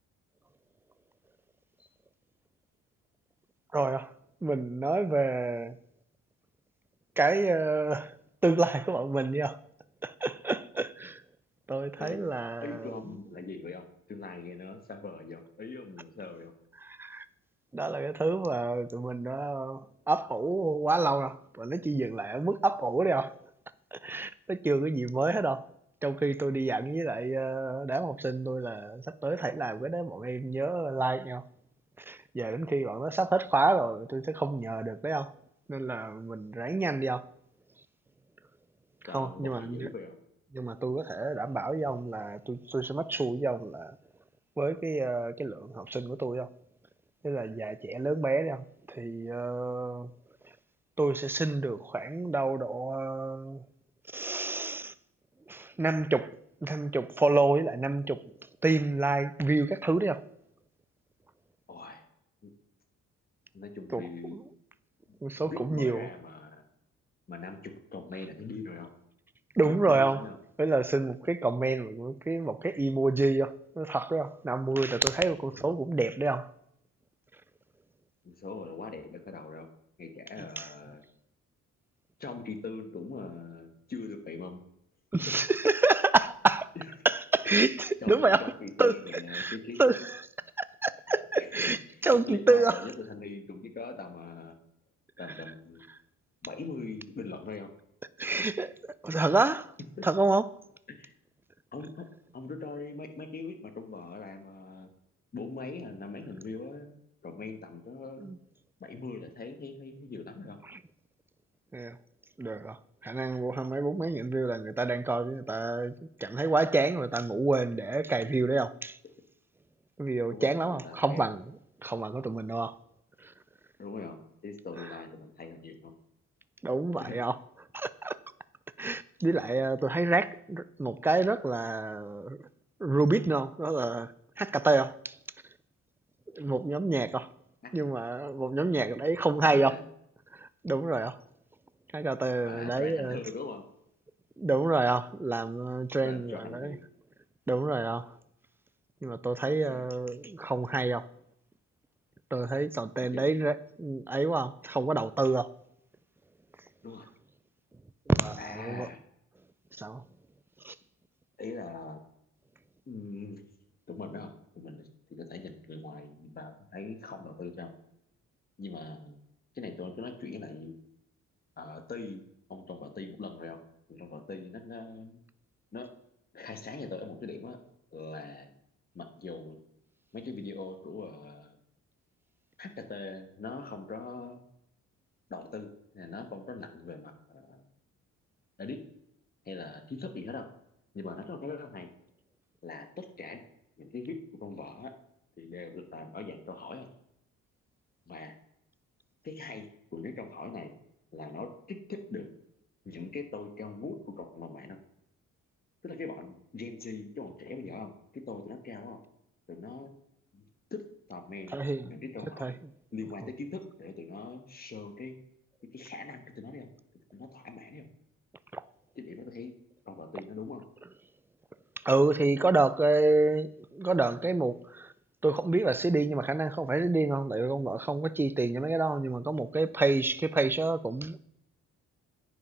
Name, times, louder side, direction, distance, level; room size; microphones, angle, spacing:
voice 1, 3.7-4.1 4.4-5.8 7.2-8.1 8.4-9.6 10.0-11.2 11.7-12.9 16.8-17.3 17.7-23.4 23.9-25.7 26.0-31.5 32.1-35.4 35.7-37.3 39.1-39.9 40.5-44.0 44.6-46.5 47.2-50.1 51.0-53.6 54.1-54.9 55.5-56.3 56.6-58.3 58.6-60.3 63.9-64.0 65.2-66.1 69.5-70.3 70.6-76.5 80.6-80.7 85.1-86.7 87.0-88.5 88.8-90.1 90.6-92.8 98.2-99.7 100.0-100.4 108.2-108.4 110.7-110.8 111.7-112.0 112.4-119.0 120.0-121.4 121.8-122.8 123.2-123.3 126.6-127.4 127.7-128.2 128.8-132.4 132.8-135.2 136.3-137.3 137.7-139.8 140.3-141.2 141.9-143.2 144.4-146.8 147.5-148.1 149.0-151.1 152.3-155.5 158.1-158.9 159.7-160.0 160.6-160.7 211.5-211.9 212.4-212.5 218.5-218.6 221.8-224.9 225.2-231.2, right 3 dB, 10° right, 0.3 m, -28 dB
voice 2, 12.6-16.5 39.1-40.1 61.7-62.0 62.4-62.5 63.5-64.4 65.1-66.6 67.3-68.9 69.7-70.4 75.5-75.6 78.2-79.7 80.0-81.0 82.2-84.6 85.2-85.3 86.7-86.8 88.0-88.1 88.4-89.8 91.4-91.5 91.9-92.0 92.3-94.6 95.2-95.9 96.4-97.7 100.0-100.1 100.9-101.1 101.7-101.9 102.3-104.9 105.3-108.3 108.8-110.6 120.3-121.4 123.8-125.9 127.0-127.2 137.6-137.7 139.5-139.8 142.4-143.6 146.0-146.8 149.4-149.9 153.1-153.5 156.8-157.1 158.4-159.0 161.4-162.0 162.9-163.4 163.9-167.7 168.6-169.2 169.5-170.8 171.6-172.2 172.5-173.6 173.9-175.2 175.7-175.9 176.3-177.6 177.9-178.5 178.9-179.6 180.1-181.6 182.6-184.4 185.3-187.7 188.6-188.8 189.4-190.5 190.9-191.9 192.6-193.4 193.8-194.9 195.4-196.9 198.1-198.4 199.2-200.7 201.1-202.3 202.8-204.8 205.8-209.0 209.5-209.9 210.3-211.6 211.8-212.6 212.9-215.2 215.7-216.7 217.1-217.9 218.9-219.5 219.8-220.6, left 4 dB, 30° left, 1.4 m, -42 dB
9.6 x 5.3 x 5.4 m
cardioid pair, 90°, 30 cm